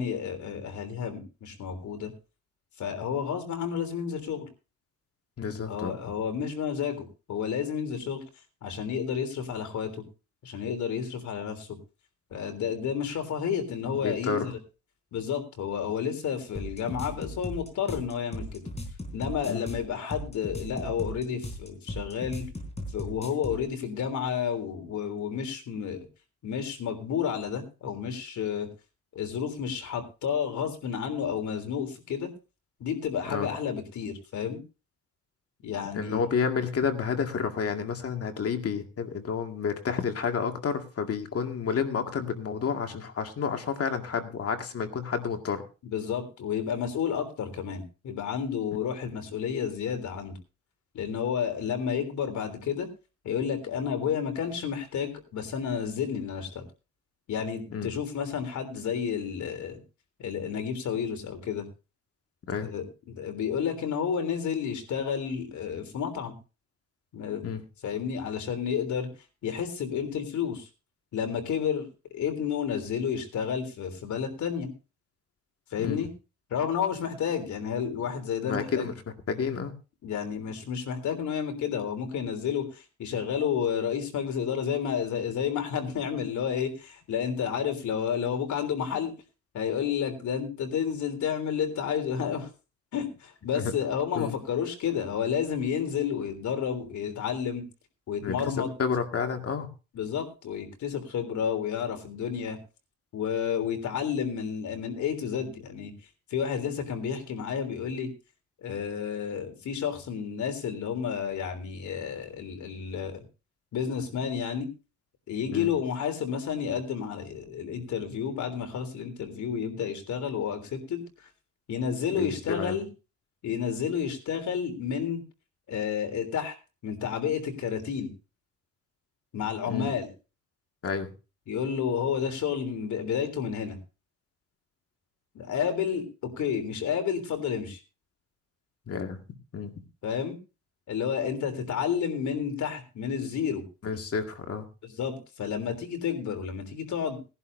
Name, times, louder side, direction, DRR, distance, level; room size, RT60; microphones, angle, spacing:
voice 1, 0.0-2.1 2.8-4.5 5.7-8.2 8.6-9.9 10.4-11.7 12.3-14.5 15.1-18.6 19.1-22.5 22.9-26.1 26.4-28.7 29.1-32.3 32.8-34.6 35.6-36.2 45.8-50.4 50.9-52.9 53.2-56.7 57.3-59.8 60.2-61.7 62.6-66.4 67.1-67.5 67.8-69.1 69.4-70.7 71.1-71.9 72.1-74.7 75.7-76.1 76.5-78.9 80.0-89.1 89.5-92.5 92.9-97.6 98.1-98.7 99.9-102.6 103.1-105.9 106.3-108.1 108.6-113.2 113.7-114.7 115.3-121.3 121.7-122.9 123.4-125.2 125.7-126.5 126.8-128.1 129.3-130.1 131.5-133.8 135.4-137.8 140.0-140.4 140.9-143.7 144.8-147.2, left 7 dB, 70° left, 8 dB, 3.4 m, -31 dB
voice 2, 5.4-6.0 13.9-14.5 19.5-19.6 33.3-33.5 35.9-45.6 57.7-57.9 62.5-62.7 67.4-67.6 75.8-76.0 78.4-78.9 79.3-79.7 93.5-93.7 94.2-94.3 98.2-98.3 98.8-99.7 115.5-115.7 122.2-122.8 129.7-129.9 130.8-131.1 138.9-139.2 139.5-139.7 143.8-144.6, left 6 dB, 50° left, 5 dB, 2.1 m, -30 dB
sound 1, 16.5-23.6, left 1 dB, 20° left, 3.9 m, -37 dB
20.0 x 11.0 x 2.7 m, 0.31 s
cardioid pair, 90°, 30 cm